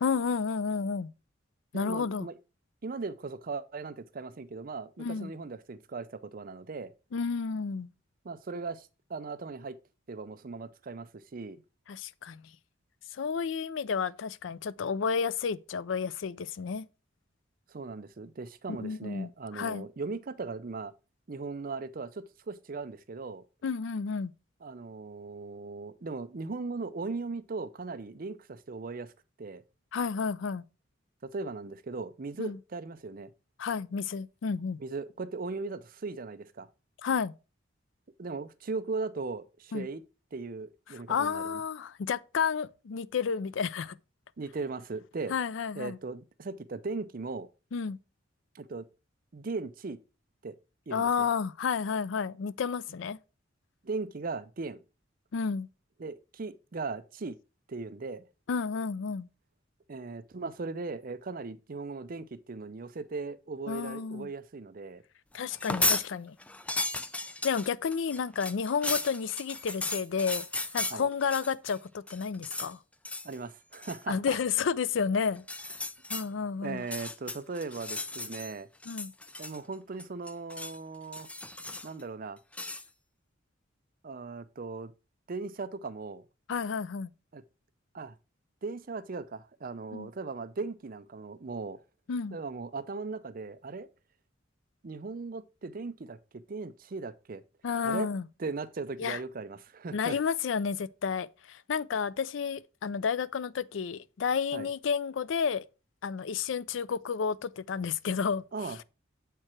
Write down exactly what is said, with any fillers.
うんうんうんうんうん。なるまあ、まあ、ほど。今でこそカレーなんて使いませんけど、まあ、昔の日うん。本では普通に使われてた言葉なので、うん。まあ、それがしあの頭に入っていればもうそのまま使いますし、確かに。そういう意味では確かにちょっと覚えやすいっちゃ覚えやすいですね。そうなんです。で、しかうもですね、ん。あはい。の、読み方が、まあ、日本のあれとはちょっと少し違うんですけど、うんうんうん。あのーでも、日本語の音読みとかなりリンクさせて覚えやすくって、はいはいは例えばなんですけど、い。うん。水ってありますよね。はい。水。うんうん。水。こうやって音読みだと水じゃないですか。はい。でも、中国語だと、シェうん。イっていう読み方になる。ああ、若干似てるみたいな。似てます。で、はいはいはい。えっと、さっき言った電気も、うん。えっと、電池って言うんですね。ああ、はいはいはい。似てますね。電気が電。うん。で、気が地っていうんで、うんうんうん。えーと、まあ、それで、えーかなり日本語の電気っていうのに寄せてう覚えられ、覚えん。やすいので、確かに確かに。でも逆になんか日本語と似すぎてるせいで、なんかはい、こんがらがっちゃうことってないんですか？あります。あ、で、そうですよね。うんうんうん。えーと、例えばですね、うん。えもう本当にその、なんだろうな、あーと、電車とかも、はいはいはい。あ、あ電車は違うか。あの、うん。例えばまあ電気なんかも、もう、例えうん。ばもう頭の中で、あれ日本語って電気だっけ電池だっけあれっああ。てなっちゃう時がいや、よくあります。なりますよね、絶対。なんか私、あの、大学の時、第はい。二言語で、あの、一瞬中国語を取ってたんですけど、ああ、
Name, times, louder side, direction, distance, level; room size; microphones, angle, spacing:
voice 1, 0.0-1.1 1.7-2.3 5.0-5.3 7.1-7.9 11.9-12.5 13.1-16.9 18.8-19.9 23.6-24.3 29.9-30.6 32.4-32.6 33.6-34.8 37.0-37.3 39.7-39.9 41.1-44.0 45.3-46.0 47.7-48.0 50.9-53.2 55.3-55.7 58.5-59.3 63.7-64.3 65.3-66.4 67.4-72.8 74.1-75.7 76.1-76.8 78.9-79.1 86.5-87.1 89.9-90.1 92.1-92.4 97.6-98.2 99.0-99.2 99.9-105.6 106.0-108.4, left 6 dB, 70° left, 0.4 m, -31 dB
voice 2, 1.7-2.4 2.8-6.9 8.2-9.8 10.1-11.6 17.7-20.9 21.3-23.4 24.6-29.1 29.4-29.6 31.2-33.3 34.8-36.7 38.2-40.0 40.3-41.6 44.4-45.3 45.8-47.5 48.5-48.8 49.3-50.0 50.4-50.5 50.9-51.3 53.8-54.8 56.0-57.4 57.7-58.2 59.9-65.0 70.9-71.1 73.2-74.4 76.6-78.7 79.4-81.3 81.8-82.4 84.0-84.9 85.3-86.2 87.3-87.4 87.9-88.1 88.6-91.8 92.3-93.9 94.8-97.4 97.8-98.1 98.4-100.2 104.5-104.7 108.5-108.8, right 4 dB, 45° right, 0.5 m, -38 dB
sound 1, 65.5-66.1 66.4-71.8 72.1-72.7 73.0-73.4 73.7-74.0 75.4-76.3 76.8-78.5 78.8-79.7 80.0-80.8 81.1-82.0 82.5-82.9, left 2 dB, 5° left, 0.4 m, -35 dB
7.6 x 4.5 x 4.7 m
head